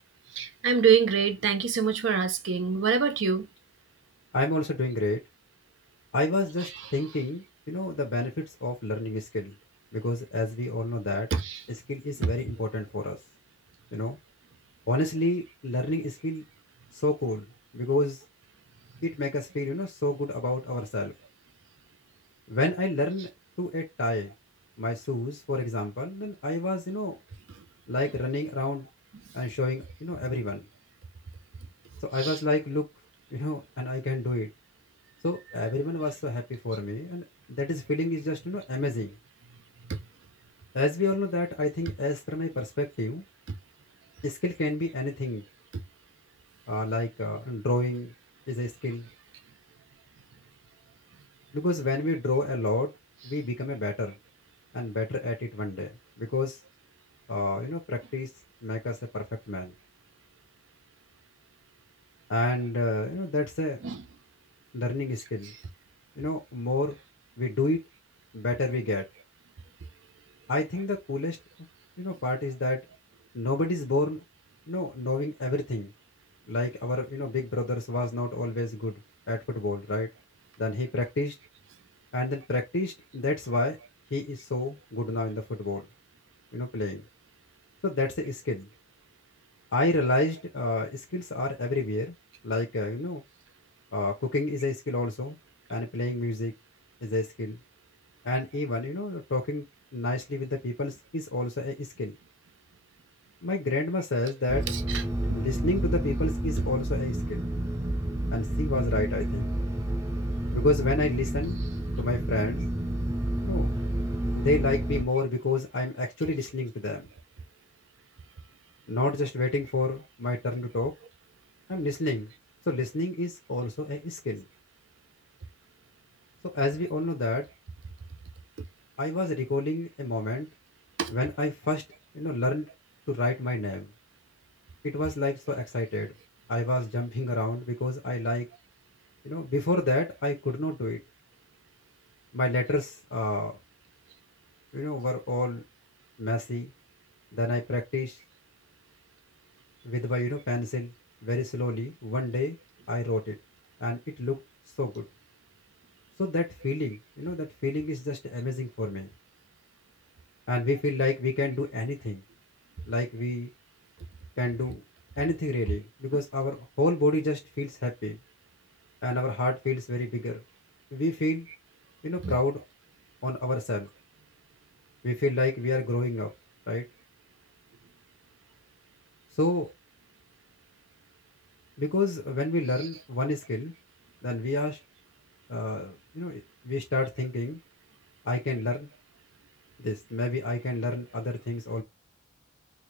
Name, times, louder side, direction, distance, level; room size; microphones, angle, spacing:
voice 1, 0.4-3.5 6.6-7.0 11.3-11.6 12.2-12.3 32.1-32.4 39.9-40.0 41.9-42.0 63.8-64.0 65.4-65.5 104.7-105.4 106.6-106.7 131.0-131.1 166.1-166.2 172.2-172.4, right 6 dB, 80° right, 0.6 m, -26 dB
voice 2, 4.3-5.2 6.1-9.5 9.9-11.3 11.7-13.2 13.9-14.2 14.9-16.4 17.0-17.4 17.7-18.2 19.0-21.1 22.5-23.3 23.6-24.3 24.8-27.1 27.9-28.9 29.3-30.6 32.1-32.8 33.3-34.5 35.2-39.1 40.7-43.2 44.2-45.4 46.7-48.1 48.5-49.1 51.5-52.9 53.2-54.1 54.7-56.6 57.3-58.3 58.6-59.7 62.3-63.8 64.7-65.5 66.2-67.0 67.4-67.8 68.3-69.0 70.5-71.4 72.0-72.8 73.3-74.2 74.7-75.9 76.5-78.9 79.3-80.1 80.6-81.3 82.1-83.8 84.1-85.8 86.5-87.0 87.8-88.7 89.7-92.1 92.4-93.2 93.9-95.4 95.7-96.5 97.0-97.6 98.2-99.6 99.9-102.2 103.4-104.6 105.3-107.5 108.3-109.5 110.5-111.6 112.0-112.6 113.4-113.7 114.3-117.1 118.9-120.9 121.7-122.3 122.7-124.4 126.5-127.4 129.0-130.5 131.1-131.8 132.1-132.7 133.1-133.9 134.8-136.1 136.5-138.5 139.2-141.0 142.3-143.5 144.7-145.6 146.2-146.7 147.3-148.2 149.8-150.9 151.2-152.6 152.9-153.4 153.8-154.4 154.8-155.0 156.2-159.1 160.5-162.2 162.9-163.5 164.4-164.8 165.2-168.2 169.0-170.4 170.9-171.5 172.0-172.6 173.2-173.9 175.0-176.3 176.7-176.8 179.4-179.7 181.8-183.7 184.2-184.8 185.5-187.6 188.2-188.9 189.8-191.8, left 2 dB, 90° left, 0.8 m, -29 dB
sound 1, 104.5-115.1, right 1 dB, 15° right, 0.5 m, -30 dB
4.1 x 2.2 x 3.1 m
head